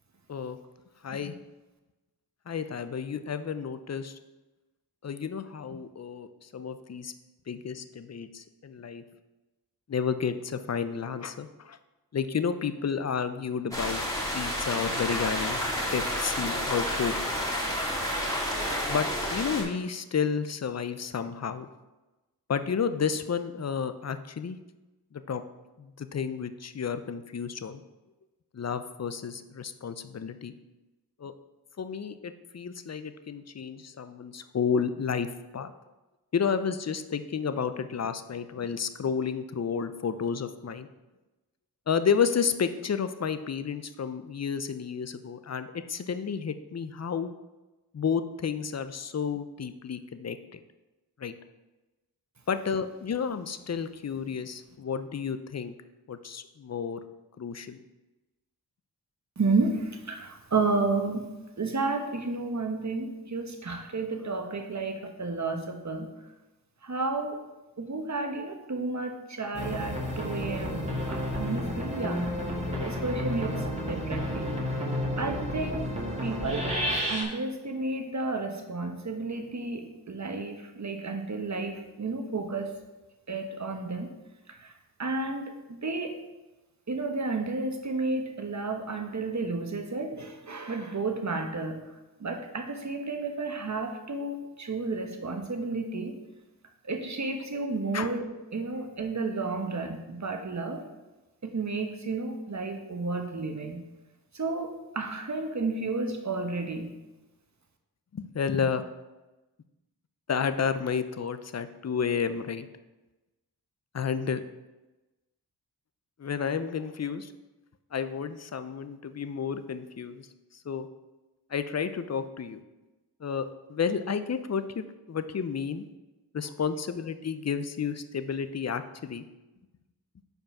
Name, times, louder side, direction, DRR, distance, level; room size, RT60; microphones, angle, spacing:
voice 1, 1.0-1.4 2.5-4.2 5.0-7.1 7.5-9.0 9.9-11.8 12.1-14.0 14.3-15.6 15.9-17.1 18.9-21.7 22.5-24.6 25.1-25.4 25.8-27.8 28.5-30.5 31.2-31.3 31.8-35.7 36.3-40.9 41.9-47.3 47.9-50.6 51.2-51.3 52.5-55.7 56.1-57.0 57.4-57.8 97.9-98.1 108.1-108.9 110.3-112.7 113.9-114.4 116.2-117.3 117.9-120.3 120.7-120.9 121.5-122.6 123.2-125.8 126.3-129.2, left 6 dB, 40° left, 11 dB, 0.6 m, -31 dB
sound 1, 13.7-19.6, equal, 10° left, 2.4 m, -30 dB
voice 2, 59.4-61.3 61.6-66.1 66.8-67.4 67.8-72.3 72.8-74.8 75.2-75.9 76.2-76.7 77.1-82.7 83.3-84.1 84.5-84.7 85.0-86.2 86.9-91.8 92.2-96.2 96.8-98.2 98.5-100.8 101.4-103.8 104.3-106.9, right 3 dB, 40° right, 5 dB, 1.1 m, -32 dB
sound 2, 69.5-77.2, left 1 dB, 15° right, 2.1 m, -31 dB
5.4 x 4.5 x 5.7 m, 1.1 s
cardioid pair, 40°, 41 cm